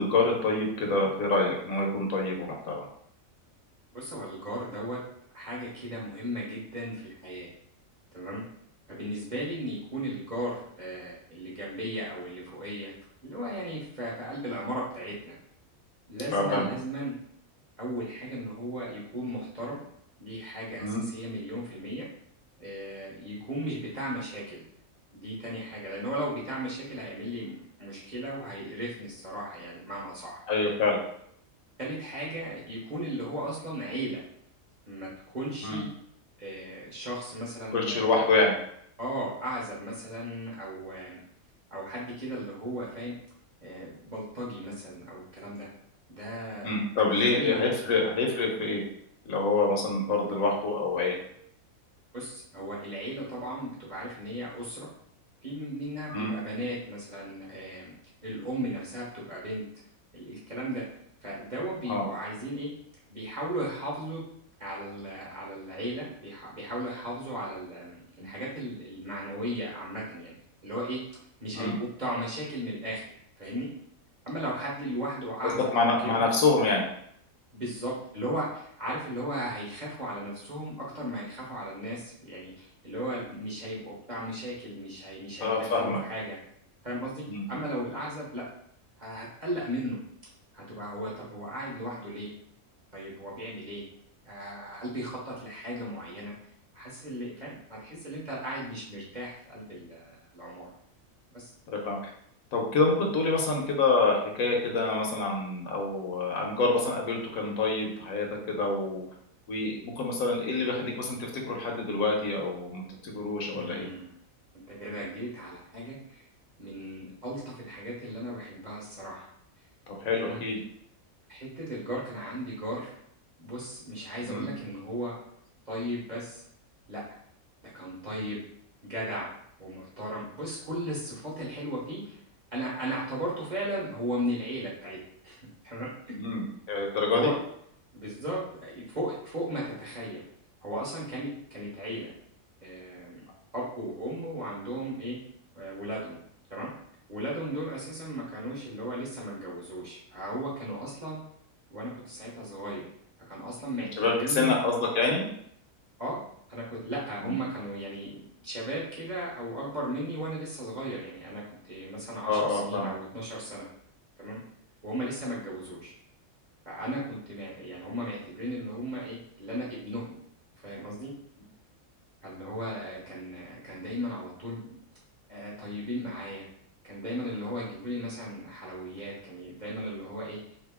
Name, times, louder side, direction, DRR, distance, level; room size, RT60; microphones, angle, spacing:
voice 1, 0.0-2.9 16.3-16.7 20.8-21.0 30.5-31.0 35.6-35.8 37.7-38.5 46.6-48.8 49.2-51.2 56.1-56.3 61.9-62.1 71.5-71.8 75.4-76.9 85.4-86.0 87.3-87.4 101.7-102.0 102.5-109.0 109.5-113.9 119.9-120.6 124.2-124.5 136.2-137.3 154.0-155.3 157.2-157.3 162.3-162.9, left 3 dB, 80° left, 1 dB, 1.2 m, -27 dB
voice 2, 3.9-5.0 5.3-7.5 8.1-8.4 8.9-12.9 13.2-15.4 16.1-17.1 17.8-19.8 20.2-22.1 22.6-24.6 25.1-30.4 31.8-34.2 34.9-35.9 36.4-38.2 39.0-41.2 41.7-43.1 43.6-45.7 46.1-48.0 52.1-54.9 55.4-57.9 58.2-59.7 60.1-60.8 61.2-62.7 63.1-64.2 64.6-70.3 70.6-73.0 73.4-73.7 74.3-76.2 77.5-86.4 86.8-88.4 89.0-90.0 90.5-92.3 92.9-93.8 94.2-96.3 96.7-100.7 101.3-101.5 113.4-114.2 114.7-116.2 116.6-119.3 120.2-120.4 121.3-122.9 123.4-125.2 125.7-126.4 126.9-127.0 127.6-128.4 128.8-129.3 129.6-132.2 132.5-135.0 135.2-135.4 135.6-135.9 137.1-137.3 137.9-140.2 140.6-142.1 142.6-143.2 143.5-145.2 145.6-146.2 146.5-146.7 147.1-151.2 151.7-152.9 153.3-154.6 156.0-156.2 156.5-163.7 164.2-164.4 164.8-165.9 166.6-170.2 170.6-171.1 172.2-174.7 175.3-176.5 176.8-180.4, equal, 40° right, -6 dB, 0.8 m, -36 dB
2.8 x 2.7 x 3.4 m, 0.69 s
omnidirectional pair, 1.5 m